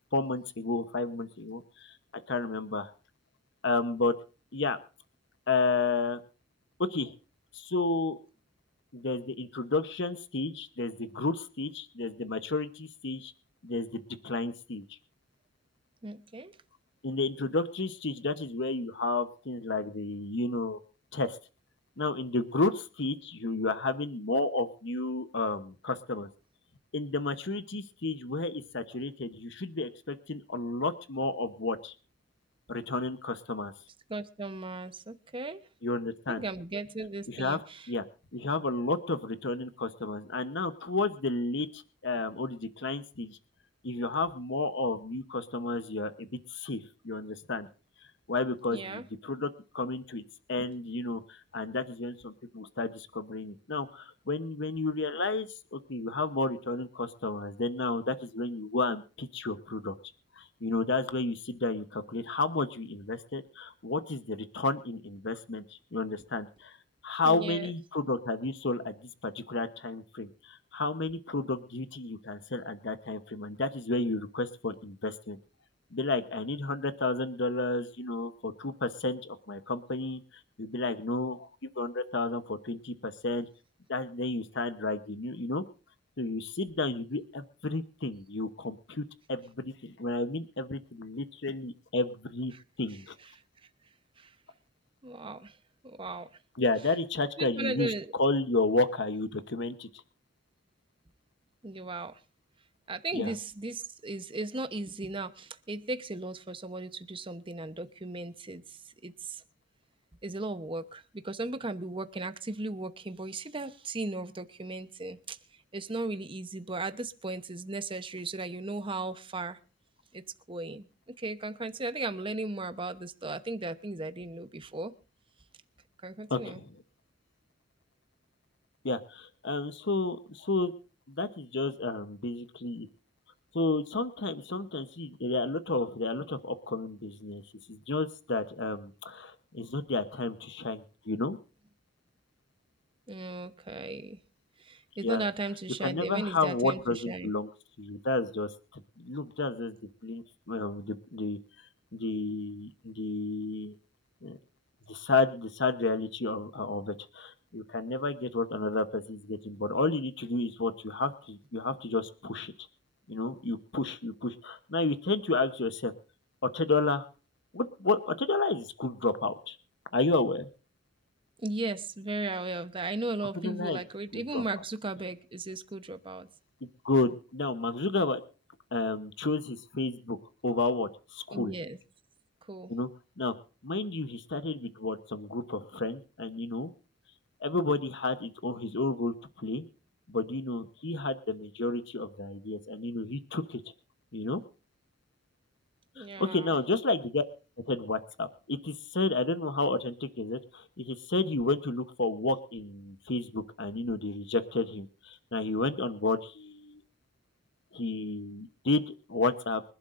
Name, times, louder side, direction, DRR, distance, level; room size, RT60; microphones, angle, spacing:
voice 1, 0.1-2.9 3.6-4.1 4.5-4.8 5.5-6.2 6.8-7.1 7.5-8.2 8.9-13.3 13.6-14.8 17.0-20.8 21.1-21.4 22.0-26.3 26.9-31.9 32.7-33.7 35.8-36.4 37.3-37.6 37.9-38.0 38.3-43.4 43.8-47.7 48.3-50.2 50.5-59.9 60.4-66.7 67.0-69.0 69.2-75.4 75.9-80.2 80.6-81.5 81.8-83.5 83.9-85.6 86.2-89.0 89.3-92.5 92.8-93.1 96.6-99.9 103.1-103.3 126.3-126.7 128.8-130.7 131.2-132.9 133.5-137.4 137.7-141.4 145.0-145.2 145.8-147.5 147.8-149.8 150.0-151.4 151.9-153.8 154.2-154.4 154.9-162.5 163.1-165.9 166.4-167.1 167.5-169.6 169.9-170.5 173.4-173.8 174.1-174.4 176.8-178.2 178.7-180.2 180.4-181.5 182.7-182.9 183.2-183.3 183.6-186.7 187.4-189.6 190.1-193.6 194.1-194.4 196.0-197.2 197.7-206.8 207.7-209.6, left 3 dB, 60° left, 11 dB, 1.0 m, -31 dB
voice 2, 16.0-16.6 34.1-35.6 36.3-37.9 48.7-49.0 67.2-67.7 92.5-92.6 93.2-93.3 94.2-94.3 95.0-95.6 95.8-96.3 97.4-98.1 101.6-102.2 102.9-109.4 110.2-115.4 115.7-119.6 120.1-120.9 121.2-124.9 126.0-126.6 143.1-144.2 144.6-147.3 171.4-176.3 181.3-181.8 182.5-182.7 196.0-196.5, right 2 dB, 25° right, 11 dB, 0.9 m, -36 dB
24.5 x 11.5 x 2.6 m, 0.35 s
head